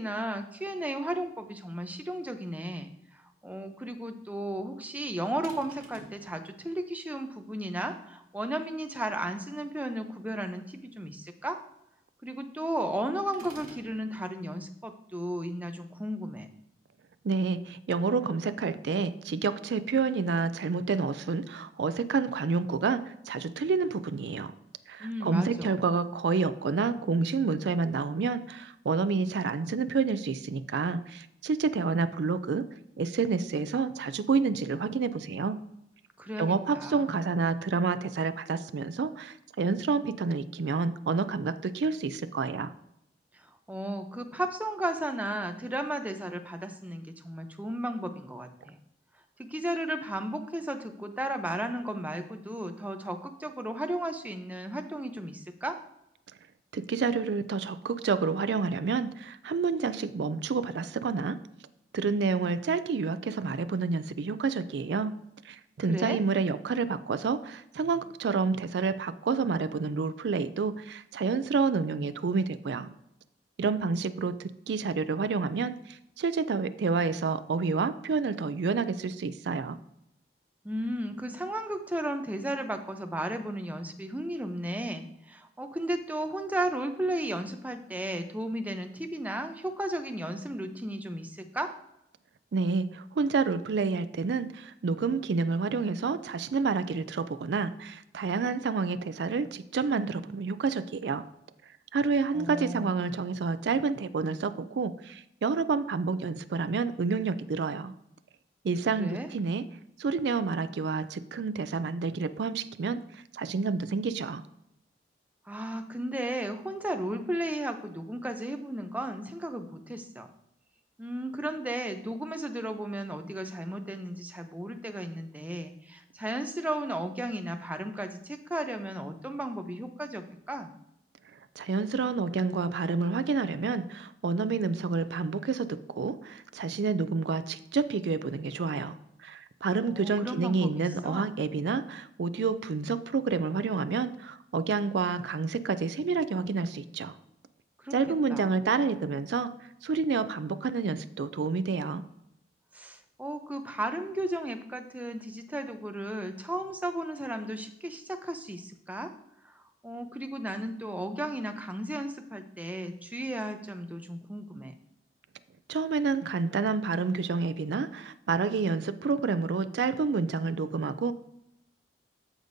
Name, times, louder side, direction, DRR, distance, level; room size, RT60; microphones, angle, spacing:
voice 1, 0.0-11.6 12.2-16.5 25.0-25.7 36.2-37.2 43.3-48.8 49.4-55.8 65.9-66.2 80.6-91.7 102.3-103.0 109.0-109.3 115.5-120.3 121.0-130.7 139.9-141.4 147.8-148.5 152.7-159.1 159.4-164.7, right 1 dB, 10° right, 6 dB, 0.6 m, -34 dB
sound 1, 5.4-6.2 13.3-13.9, right 1 dB, 50° right, 1.4 m, -47 dB
voice 2, 17.2-24.5 24.9-32.7 33.0-35.6 36.4-42.7 56.7-61.4 61.9-65.2 65.4-72.9 73.6-79.8 92.5-101.3 101.9-107.9 108.6-109.6 110.0-114.4 131.6-138.9 139.2-147.2 147.9-149.5 149.8-152.0 165.7-171.1, right 4 dB, 70° right, 12 dB, 0.4 m, -29 dB
14.0 x 5.1 x 2.7 m, 0.80 s
head